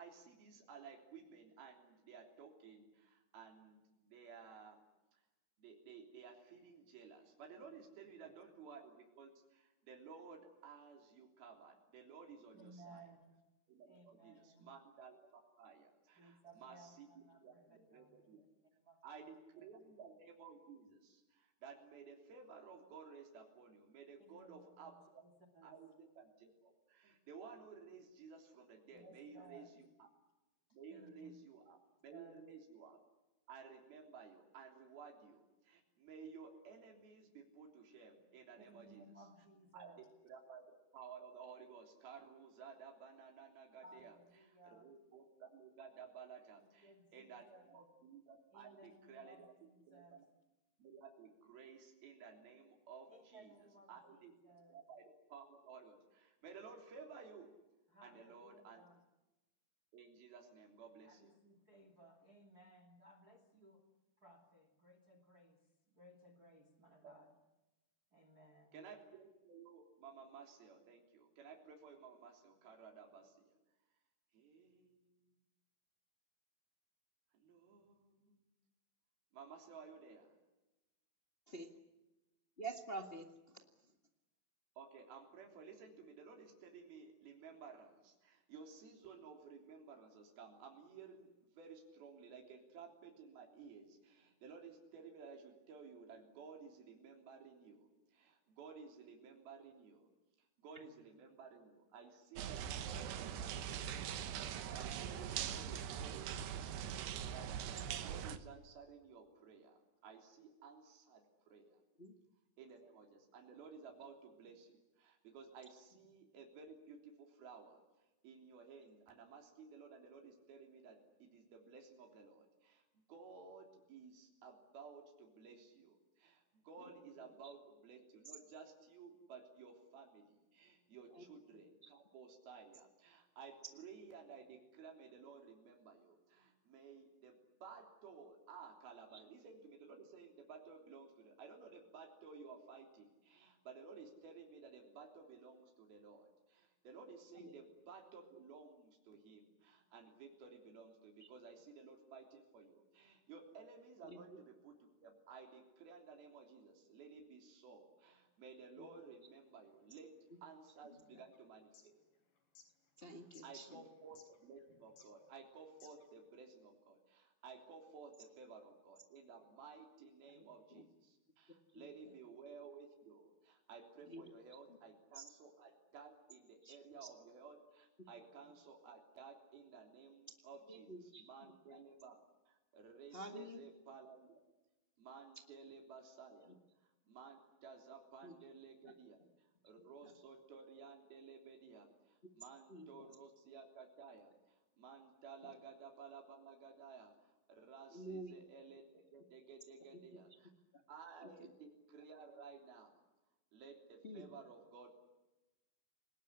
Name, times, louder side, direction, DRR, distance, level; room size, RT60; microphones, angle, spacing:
voice 1, 0.0-4.8 5.1-5.2 5.6-13.0 13.7-18.4 19.0-25.2 25.6-29.9 30.7-31.8 32.0-33.0 33.5-39.0 39.8-39.9 40.2-49.5 49.9-50.2 50.8-53.5 53.9-54.3 54.7-57.5 58.0-58.8 59.9-61.3 67.0-67.1 68.7-73.5 74.3-75.3 77.3-78.5 79.3-80.4 84.8-100.1 100.4-111.8 112.6-154.8 155.0-160.1 160.4-162.0 163.1-182.2 182.5-184.4 185.0-186.6 187.1-198.8 199.1-200.5 200.9-202.9 203.5-204.9, right 5 dB, 65° right, 1 dB, 5.2 m, -56 dB
voice 2, 12.5-13.4 13.9-14.7 16.2-18.4 18.7-19.8 24.2-25.7 28.9-29.8 30.9-31.4 32.1-32.5 38.6-40.1 43.8-44.9 46.5-47.8 48.5-50.3 53.1-54.8 57.9-58.9 61.0-63.8 64.2-65.6 65.9-67.3 68.1-68.8, right 2 dB, 25° right, 8 dB, 2.5 m, -62 dB
voice 3, 82.6-83.9 112.0-112.1 126.8-126.9 127.4-127.5 131.1-131.2 131.5-131.9 139.1-139.2 147.4-147.5 154.0-154.2 158.8-158.9 160.9-161.2 163.0-163.8 170.3-170.4 170.7-170.8 171.7-171.9 174.1-174.2 175.1-175.2 176.6-176.8 178.0-178.1 180.7-181.2 181.7-181.8 183.1-183.6 186.5-186.6 188.2-188.3 188.8-188.9 190.0-190.1 192.7-193.1 195.4-195.5 197.9-198.3 199.9-200.0 200.7-200.8 201.2-201.5 204.0-204.3, right 2 dB, 65° left, 4 dB, 0.5 m, -50 dB
sound 1, 102.4-108.4, right 9 dB, 90° right, 3.5 m, -42 dB
sound 2, 159.2-166.3, left 6 dB, 85° left, 5.8 m, -67 dB
30.0 x 20.0 x 9.8 m, 1.0 s
omnidirectional pair, 4.7 m